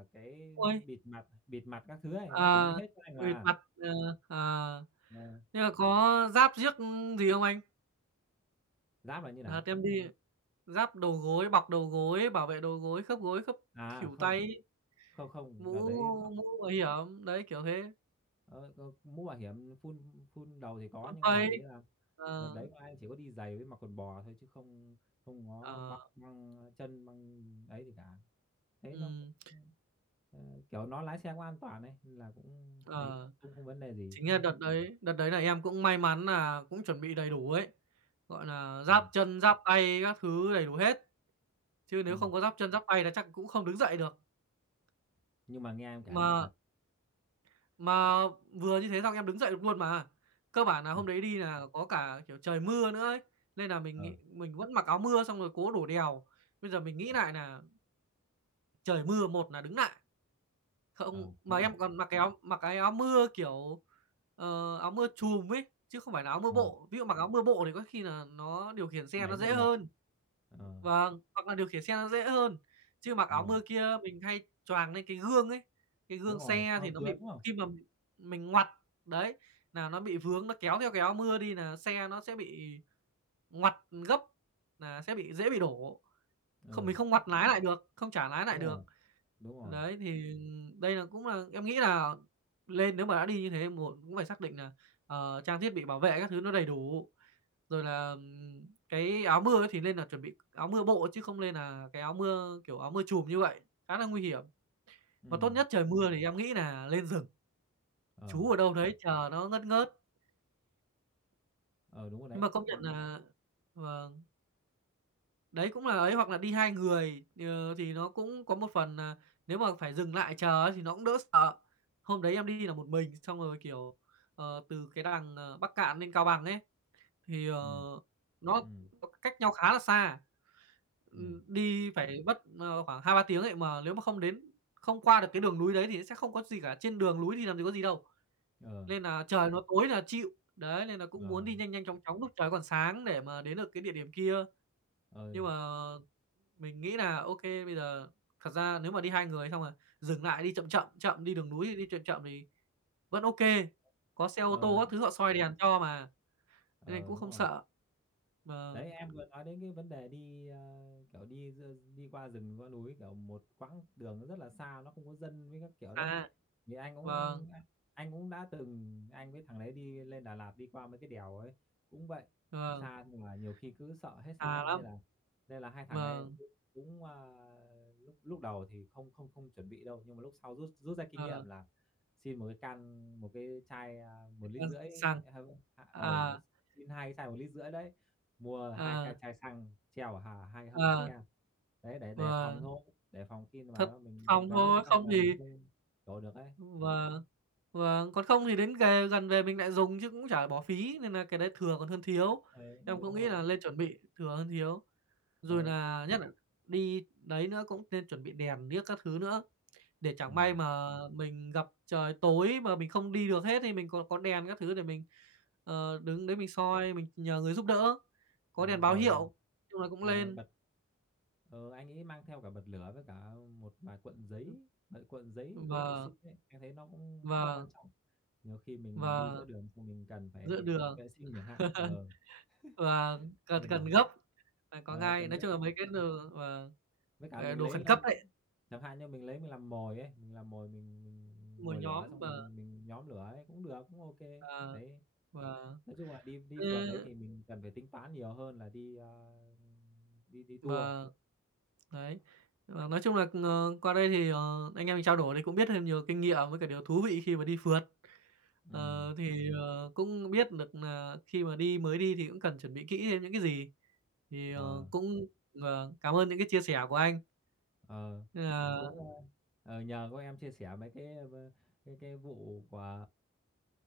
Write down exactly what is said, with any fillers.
Cái Ôi! bịt mặt bịt mặt các thứ ấy, nó chuẩn bị Ờ, hết cho anh bịt mà. mặt, ờ, ờ. Ờ. Nhưng mà có giáp giếc, ưm, gì không anh? Giáp là như À, nào? tem đi giáp đầu gối, bọc đầu gối, bảo vệ đầu gối, khớp gối, khớp À, khuỷu không, tay, không, không, mũ đợt đấy mũ bảo hiểm, đấy, kiểu thế. Ờ, ờ, mũ bảo hiểm phun phun đầu thì có, Cũng nhưng đợt đấy thấy. là đợt Ờ. đấy của anh chỉ có đi giày với mặc quần bò thôi chứ không không có băng Ờ. băng, ơ, chân, băng ấy gì cả. Thấy nó cũng, Ừm. ờ, kiểu, nó lái xe cũng an toàn ấy, nên là cũng thấy Ờ, không có vấn đề gì. chính ra đợt đấy đợt đấy là em cũng may mắn nà cũng chuẩn bị đầy đủ ấy, gọi nà, giáp Ừm. chân, giáp tay các thứ đầy đủ hết, chứ nếu không Ừm. có giáp chân, giáp tay là chắc cũng không đứng dậy được. Nhưng mà nghe em kể là Mà đợt mà vừa như thế xong em đứng dậy được luôn mà. Cơ bản nà Ừm. hôm đấy đi nà có cả, kiểu, trời mưa nữa ấy, nên nà mình Ờ. nghĩ mình vẫn mặc áo mưa xong rồi cố đổ đèo. Bây giờ mình nghĩ nại nà trời mưa, một nà đứng nại, Ờ, không mà đúng rồi. em còn mặc cái áo mặc cái áo mưa, kiểu, ờ, áo mưa chùm ấy, chứ không phải là áo mưa Ờ. bộ. Ví dụ mặc áo mưa bộ thì có khi nà nó điều khiển xe Nhảy nó dễ mất luật. hơn. Ờ. Vâng, hoặc là điều khiển xe nó dễ hơn, chứ mặc áo Ờ. mưa kia mình hay choàng lên cái gương ấy, cái Đúng gương rồi, xe thì nó nó bị vướng, đúng không? khi mà mình mình ngoặt, đấy, nà nó bị vướng, nó kéo theo cái áo mưa đi nà xe nó sẽ bị ngoặt gấp, nà sẽ bị dễ bị đổ. Không mình Ừ. không ngoặt lái lại được, không chả lái lại Đúng được. rồi, đúng rồi. Đấy, thì đây là cũng là em nghĩ là lên nếu mà đã đi như thế, một cũng phải xác định nà, ờ, trang thiết bị bảo vệ các thứ nó đầy đủ. Rồi là, ừm, cái áo mưa ấy thì nên nà chuẩn bị áo mưa bộ chứ không nên nà cái áo mưa, kiểu, áo mưa chùm như vậy, khá là nguy hiểm. Và tốt Ừm. nhất trời mưa thì em nghĩ nà lên rừng, Ờ. trú ở đâu đấy chờ nó ngớt ngớt. Ờ, đúng rồi Nhưng đấy. mà công nhận nà vâng. Đấy cũng là ấy, hoặc là đi hai người, ờ, thì nó cũng có một phần nà nếu mà phải dừng lại chờ ấy thì nó cũng đỡ sợ. Hôm đấy em đi là một mình, xong rồi, kiểu, ờ, từ cái đằng, ờ, Bắc Cạn lên Cao Bằng ấy, thì, ờ, Ừm. nó Ừm. nó cách nhau khá là xa. Ừm. Ừm, đi phải mất, ờ, khoảng hai ba tiếng ấy, mà nếu mà không đến không qua được cái đường núi đấy thì sẽ không có gì cả, trên đường núi thì làm gì có gì đâu. Ờ. Nên nà trời nó tối là chịu, đấy, nên nà cũng muốn Ờ. đi nhanh nhanh chóng chóng lúc trời còn sáng để mà đến được cái địa điểm kia. Nhưng Ờ. mà mình nghĩ nà ô kê, bây giờ thật ra nếu mà đi hai người xong rồi dừng lại đi chậm chậm, chậm, đi đường núi thì đi chậm chậm thì vẫn ô kê, có xe ô tô Ờ. các thứ họ soi đèn cho mà, nên Ờ, cũng đúng không rồi. sợ. Vâng. Đấy, em vừa nói đến cái vấn đề đi, ơ, kiểu, đi d đi qua rừng, qua núi, kiểu, một quãng đường nó rất là xa, nó không có dân với các kiểu đấy. À, Thì anh cũng vâng. anh anh cũng đã từng anh với thằng đấy đi lên Đà Lạt đi qua mấy cái đèo ấy, cũng vậy, Vâng. xa nhưng mà nhiều khi cứ sợ hết Xa xăng lắm. nên là nên là hai thằng ấy Vâng. cũng cũng, a, lúc lúc đầu thì không không không chuẩn bị đâu, nhưng mà lúc sau rút rút ra kinh Ờ. nghiệm là xin một cái can một cái chai, a, một lít rưỡi xăng. hay h ờ, À. xin hai cái chai một lít rưỡi đấy, mua hai cái À. chai xăng treo ở hà hai hông Ờ. xe. Đấy, để đề phòng Vâng. thôi, đề phòng khi mà Thật á mình phòng gần hết thôi, xăng không là mình thì không đổ được ấy. Vâng, vâng, còn không thì đến về gần về mình lại dùng chứ cũng chả bỏ phí, nên nà cái đấy thừa còn hơn thiếu. Đấy, Em cũng đúng nghĩ rồi. là lên chuẩn bị thừa hơn thiếu. Rồi Đấy. nà nhất nà đi đấy nữa cũng nên chuẩn bị đèn điếc các thứ nữa, để chẳng may Ừm. mà mình gặp trời tối mà mình không đi được hết thì mình còn có đèn các thứ để mình, ờ, đứng đấy mình soi, mình nhờ người giúp đỡ, có đèn Ừm, báo ờ, đèn, hiệu, chung là cũng ờ, lên. bật ờ, anh nghĩ mang theo cả bật lửa với cả một vài cuộn giấy, vài cuộn giấy giấy vệ Vâng. sinh ấy, em thấy nó cũng rất quan Vâng. trọng. Nhiều khi mình đi giữa Vâng. đường xong mình cần Giữa phải đường. vệ sinh chẳng hạn, ờ. Vâng, cần cần Ừm. gấp, phải có Đấy, ngay, cần nói chung gấp. là mấy cái đồ vâng, Với cả ờ, mình đồ lấy khẩn cấp ấy. chẳng hạn như mình lấy mình làm mồi ấy, mình làm mồi mình mình Một mồi lửa nhóm xong vâng. mình mình nhóm lửa ấy cũng được, cũng ô kê. Ờ, Đấy, vâng. nói chung là đi đi phượt đấy Ơ thì mình cần phải tính toán nhiều hơn là đi, a, đi đi tour. Vâng. Đấy, ờ, nói chung là, ờ, qua đây thì, ờ, anh em mình trao đổi thì cũng biết thêm nhiều kinh nghiệm với cả điều thú vị khi mà đi phượt. Ừm. Ờ, thì, ờ, cũng biết được nà khi mà đi mới đi thì cũng cần chuẩn bị kỹ thêm những cái gì, thì, ờ, Ờ. cũng, ờ, cảm ơn những cái chia sẻ của anh. Ờ, Nên là cũng, ơ, ờ, nhờ có em chia sẻ mấy cái v cái cái vụ của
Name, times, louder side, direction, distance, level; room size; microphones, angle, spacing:
voice 1, 0.0-3.5 5.1-5.4 9.0-9.6 13.7-14.4 15.1-16.3 18.5-21.8 22.4-25.0 25.3-28.2 28.8-29.1 29.5-29.7 30.3-33.1 33.4-34.2 38.9-39.1 42.1-42.3 45.5-46.5 50.9-51.0 54.0-54.2 57.1-57.2 61.0-61.7 66.5-66.7 69.2-69.7 70.5-70.9 73.3-73.6 76.3-77.4 86.6-87.0 88.5-88.8 89.4-89.8 105.2-105.6 108.2-108.5 111.9-112.9 127.6-127.8 128.6-128.9 131.1-131.4 138.6-138.9 141.2-141.6 145.1-145.5 154.5-154.9 156.8-157.5 158.7-166.1 166.7-167.6 168.0-171.5 171.9-172.3 172.8-175.0 175.5-176.5 176.7-181.7 182.2-186.4 186.8-187.9 188.4-191.2 191.8-192.8 193.1-195.7 196.1-196.6 202.5-203.5 205.4-205.8 210.2-210.6 218.6-219.3 220.0-220.4 221.5-226.0 226.2-227.9 228.4-230.6 231.0-232.1 232.6-232.8 233.6-233.9 234.9-235.6 237.2-238.0 238.7-244.5 244.7-245.0 245.9-250.9 258.6-259.1 264.5-264.9 267.9-268.3 268.8-269.3 269.6-273.1, left 1 dB, ahead, 0.8 m, -47 dB
voice 2, 2.3-2.8 3.2-3.5 3.8-4.9 5.5-7.6 9.5-10.1 10.7-13.6 14.0-14.6 15.6-17.9 21.1-21.6 22.2-22.6 25.6-26.0 28.9-29.3 32.9-33.3 34.2-37.7 38.3-41.0 41.9-44.1 46.1-46.5 47.8-50.0 50.5-53.2 53.6-56.2 56.6-57.7 58.9-59.9 61.0-63.8 64.4-65.6 65.9-69.9 70.8-72.6 73.0-74.4 74.7-75.6 76.1-77.1 77.5-77.8 78.2-78.7 79.1-79.3 79.7-82.8 83.5-84.2 84.8-86.0 86.7-88.8 89.6-92.2 92.7-94.7 95.1-97.0 97.7-103.6 103.9-104.5 105.4-107.3 108.3-109.9 112.3-113.2 113.8-114.2 115.5-119.2 119.5-121.6 122.1-123.9 124.4-126.6 127.3-128.0 128.4-128.6 129.2-130.2 131.1-134.5 134.8-138.0 138.9-140.3 140.6-144.5 145.3-146.0 146.6-148.1 148.4-149.7 150.0-152.4 153.1-153.7 154.2-156.1 156.9-157.6 158.5-158.8 166.0-166.3 167.0-167.4 172.5-172.9 174.4-174.8 175.9-176.4 181.2-181.4 184.6-184.7 185.0-185.2 185.9-186.4 188.8-189.1 190.7-191.1 192.2-192.6 193.8-193.9 194.3-195.4 196.6-197.2 197.7-202.4 202.9-204.8 205.4-206.3 206.7-209.4 210.0-215.0 215.7-218.0 218.6-219.3 219.7-220.4 225.6-226.1 227.2-227.7 229.0-229.4 230.4-231.0 231.6-232.0 232.8-234.1 234.7-236.7 237.4-238.2 241.6-242.5 244.4-244.8 245.3-245.8 246.6-247.1 250.6-251.0 251.9-252.2 252.7-257.8 258.7-263.7 264.3-265.3 265.5-267.2 268.3-268.9, right 6 dB, 85° right, 0.5 m, -32 dB
3.9 x 2.1 x 3.2 m
head